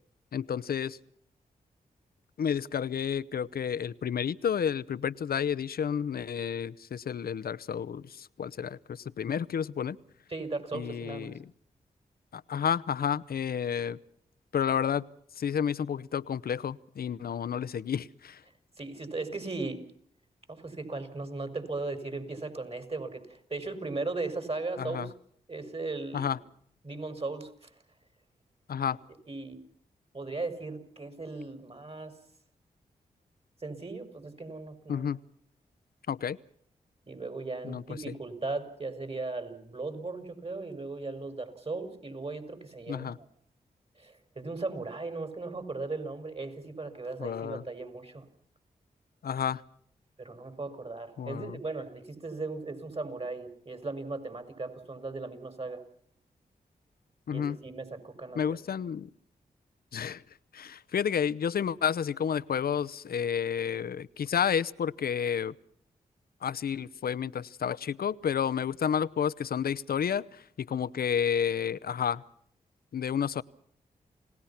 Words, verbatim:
Entonces me descargué, creo que el primerito, el Prepare to Die Edition, eh, es el, el Dark Souls. ¿Cuál será? Creo que es el primero, quiero suponer. Sí, Dark Souls es nada más. Y... Ajá, ajá. eh, pero la verdad sí se me hizo un poquito complejo y no, no le seguí. Sí, sí, es que sí. No, pues que cuál, no, no te puedo decir empieza con este, porque de hecho el primero de esa saga, Souls, Ajá, es el ajá, Demon Souls. ajá. Y podría decir que es el más sencillo, pues es que no, no, no. ujú, Ok, Y luego ya en no, pues sí. dificultad ya sería el Bloodborne, yo creo, y luego ya los Dark Souls, y luego hay otro que se llama... Ajá. Es de un samurái, no, es que no me puedo acordar el nombre. Ese sí, para que veas, ahí sí ah, batallé mucho, Ajá. pero no me puedo acordar. Es de- ah, bueno, el chiste es, de un, es un samurái, y es la misma temática, pues son las de la misma saga. Y ese ujú. sí me sacó Me canas. gustan. Fíjate que yo soy más así como de juegos. eh, quizá es porque así fue mientras estaba chico, pero me gustan más los juegos que son de historia y como que, ajá, de uno solo.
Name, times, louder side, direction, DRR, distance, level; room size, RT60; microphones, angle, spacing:
voice 1, 0.3-1.0 2.4-10.0 10.7-11.3 12.3-14.0 14.5-15.1 15.4-18.4 24.8-25.1 26.1-26.4 28.7-29.0 34.9-35.2 36.1-36.4 37.6-38.1 42.9-43.2 47.2-47.6 49.2-49.6 51.2-51.6 57.3-57.6 58.4-59.1 59.9-60.2 60.5-65.5 66.4-72.2 72.9-73.4, left 8 dB, 70° left, 17 dB, 0.8 m, -31 dB
voice 2, 10.3-11.3 18.8-19.8 20.5-25.1 25.5-26.3 26.8-27.7 29.3-29.6 30.1-32.1 33.6-35.1 37.1-43.3 44.0-48.3 50.2-55.8 57.3-58.6, right 3 dB, 35° right, 9 dB, 5.9 m, -37 dB
29.0 x 18.0 x 5.9 m, 0.66 s
supercardioid pair, 40°, 16 cm